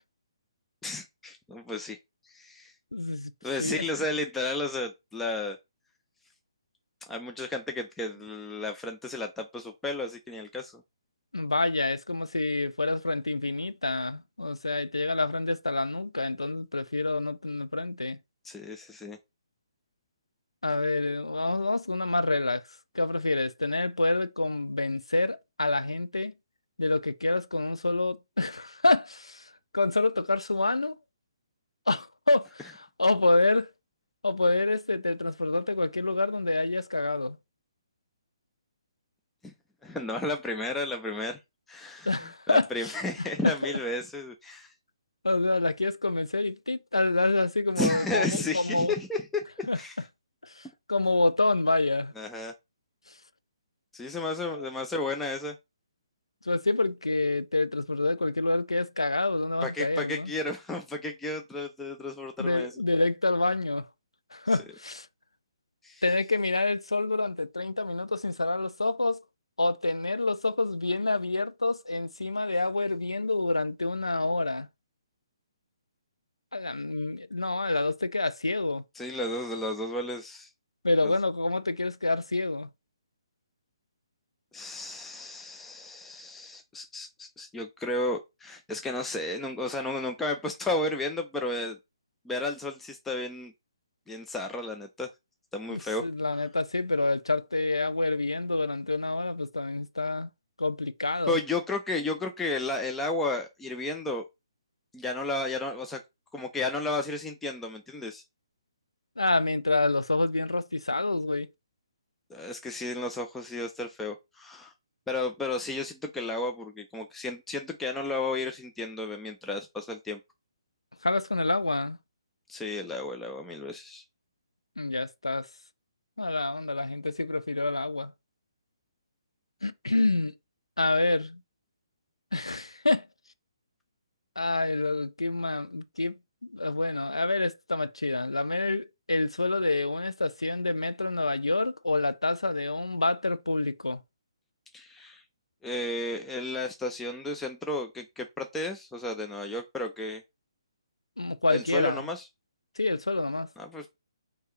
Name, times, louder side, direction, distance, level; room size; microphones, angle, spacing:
voice 1, 0.8-2.0 2.2-2.7 3.4-5.6 7.1-10.8 18.4-19.2 39.4-39.5 39.8-41.4 41.7-44.7 47.8-50.0 52.2-52.5 53.9-55.6 59.6-62.7 64.5-64.6 65.8-66.0 79.0-80.5 81.0-81.1 84.5-91.8 92.3-93.5 94.1-95.1 95.5-96.0 101.3-104.2 104.9-106.0 106.3-108.2 112.3-114.7 115.1-120.2 122.5-124.0 144.7-145.2 145.6-150.2 151.5-152.2 153.6-153.9, left 2 dB, 5° left, 0.4 m, -33 dB
voice 2, 2.9-3.3 3.6-3.8 11.3-18.2 20.6-22.6 22.9-26.3 26.8-29.4 29.7-30.9 31.9-33.7 34.2-37.4 42.1-42.9 43.4-43.8 45.2-48.9 49.7-49.8 50.4-52.1 54.5-54.7 56.5-60.3 62.4-63.8 64.3-65.1 66.0-69.2 69.6-74.7 76.5-78.8 80.8-82.7 95.7-100.3 100.6-101.4 109.2-111.5 121.0-122.0 124.8-125.5 126.2-128.1 129.6-130.3 130.8-131.4 132.3-133.1 134.4-136.1 136.5-144.0 151.2-152.0 152.8-153.5, left 2 dB, 85° left, 0.4 m, -27 dB
4.5 x 2.8 x 3.2 m
figure-of-eight pair, 135°, 3 cm